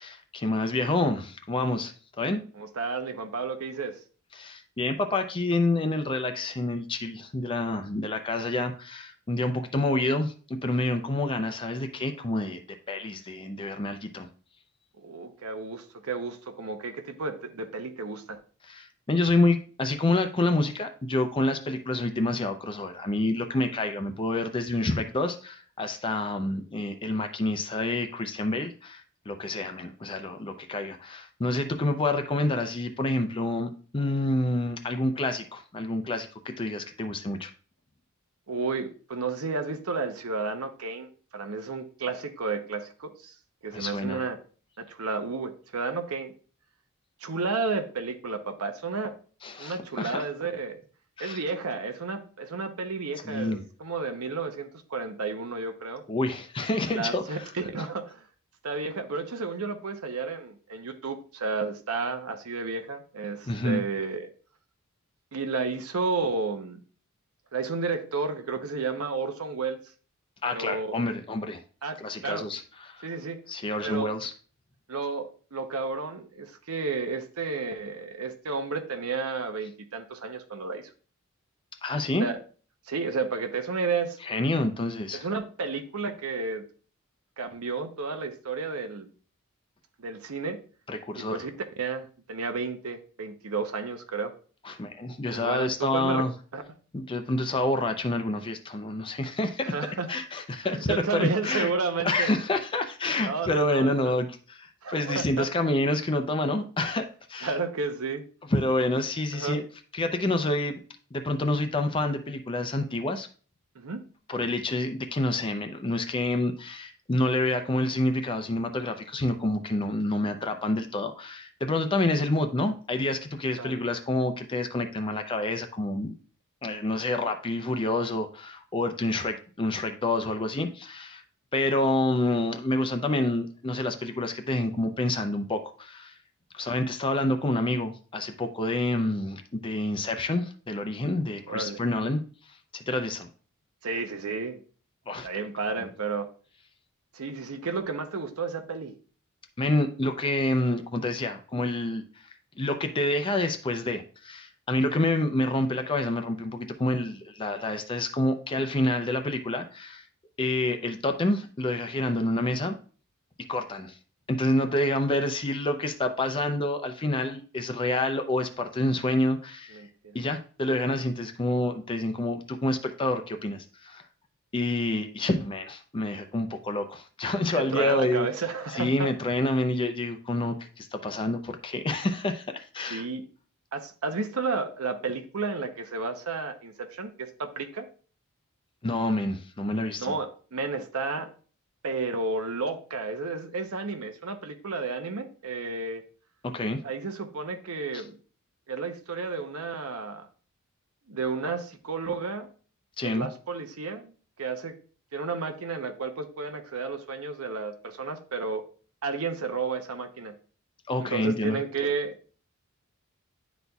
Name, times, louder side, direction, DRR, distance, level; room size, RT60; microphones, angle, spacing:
voice 1, 0.0-2.4 4.4-12.6 12.9-14.3 18.7-37.5 43.7-44.2 49.4-50.2 51.2-51.4 53.2-53.6 56.1-57.5 63.5-63.8 70.4-71.6 72.0-73.1 73.5-74.3 81.8-82.3 84.2-85.3 90.9-91.4 94.6-96.3 96.9-99.7 100.1-101.7 102.0-104.3 104.6-107.6 108.5-109.6 109.9-110.8 111.1-113.3 114.3-126.2 126.6-131.2 131.5-136.1 136.5-142.2 142.7-143.3 145.1-145.3 145.8-145.9 149.6-152.0 152.6-160.0 160.4-162.7 163.5-164.0 164.3-169.8 170.1-174.0 174.5-178.3 178.7-183.1 188.8-190.1 196.4-196.8 197.9-198.0 203.0-203.3 210.9-211.6, left 2 dB, 25° left, 7 dB, 0.5 m, -28 dB
voice 2, 2.5-4.0 15.0-18.4 38.5-43.4 43.6-44.4 44.8-46.3 47.2-49.1 49.6-50.8 51.2-56.0 56.9-58.2 58.6-64.3 65.3-66.8 67.5-69.8 70.4-70.9 71.8-72.5 73.0-73.4 73.8-74.1 74.9-80.9 82.2-82.3 82.9-84.2 85.1-86.6 87.4-89.1 90.0-90.6 91.2-91.5 91.8-94.3 95.3-96.2 96.5-96.6 99.6-100.1 100.7-102.3 103.2-104.2 104.8-105.5 107.4-108.2 109.3-109.6 113.8-114.1 123.6-123.8 141.5-141.8 143.8-144.6 145.2-146.3 147.1-148.9 169.7-170.2 177.6-179.1 182.9-183.3 183.7-187.9 190.0-191.3 191.8-196.0 196.8-198.2 198.7-200.3 201.1-202.5 203.0-204.1 204.4-204.7 205.1-208.6 209.0-210.3 211.0-212.3, right 4 dB, 85° right, 7 dB, 0.8 m, -32 dB
10.5 x 4.0 x 2.3 m, 0.40 s
head